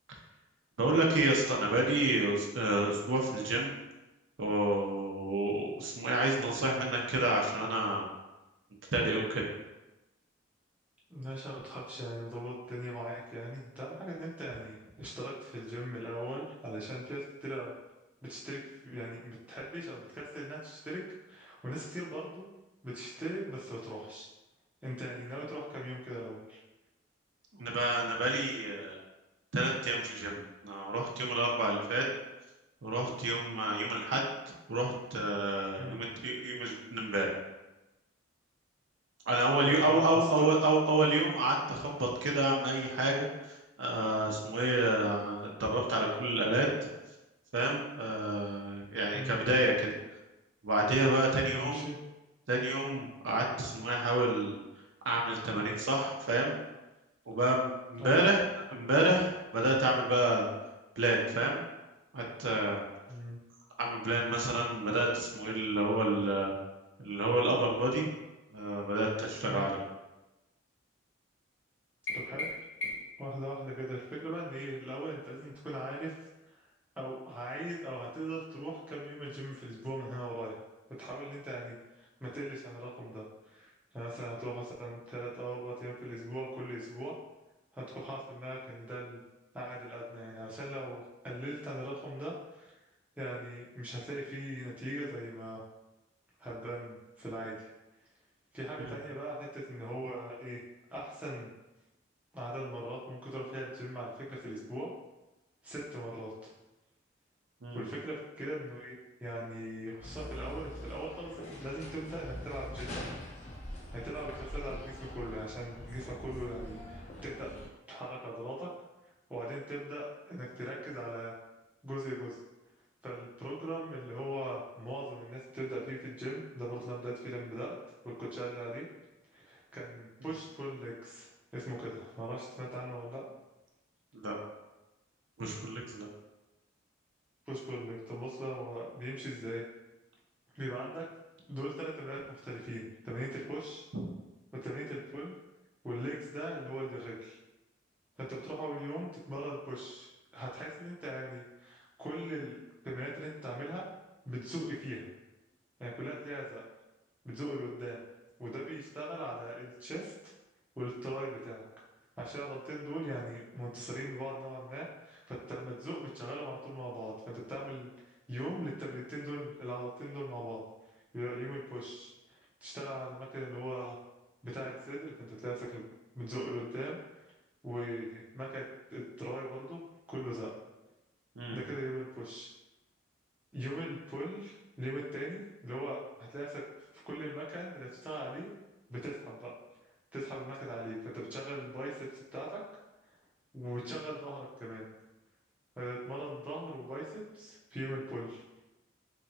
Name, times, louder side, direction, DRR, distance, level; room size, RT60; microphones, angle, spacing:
voice 1, 0.8-3.7 4.4-8.1 8.9-9.4 27.6-29.0 29.5-32.0 32.8-34.2 34.7-37.3 39.3-46.7 47.5-49.9 50.6-51.8 52.5-54.6 55.0-56.5 57.3-58.4 58.7-60.5 61.0-61.6 62.1-62.8 63.8-66.5 67.0-68.1 68.5-69.8 107.6-107.8 134.1-134.4 135.4-136.1 143.9-144.0 181.4-181.6, right 2 dB, 75° right, -1 dB, 0.6 m, -29 dB
voice 2, 11.1-17.7 18.2-21.0 21.3-22.5 22.8-24.3 24.8-26.6 35.8-36.0 39.6-40.6 49.1-49.4 51.5-52.0 58.0-58.2 63.1-63.4 69.4-69.7 72.1-72.6 73.2-80.6 81.0-87.1 87.7-89.2 89.5-92.8 93.2-95.6 96.4-97.7 98.5-100.6 100.9-101.5 102.3-104.9 105.6-106.5 107.7-108.9 109.2-113.2 113.9-117.5 117.9-118.7 119.3-121.3 121.8-122.4 123.0-127.7 128.0-128.9 129.3-133.2 137.5-139.6 140.5-141.0 141.5-143.8 144.5-145.3 145.8-147.4 148.2-152.6 152.8-153.9 154.3-155.1 155.8-156.6 157.2-158.0 158.4-160.1 160.8-161.6 162.2-170.6 171.1-174.0 174.4-175.8 176.1-177.0 177.6-178.6 178.9-179.8 180.1-180.5 181.5-182.5 183.5-186.6 187.1-188.5 188.9-189.5 190.1-192.6 193.5-194.9 195.8-198.4, right 1 dB, 10° right, -7 dB, 0.7 m, -40 dB
sound 1, 72.1-73.3, left 2 dB, 65° left, 0.8 m, -37 dB
sound 2, 110.0-117.7, left 1 dB, 35° left, 0.6 m, -44 dB
3.5 x 3.0 x 2.7 m, 1.0 s
head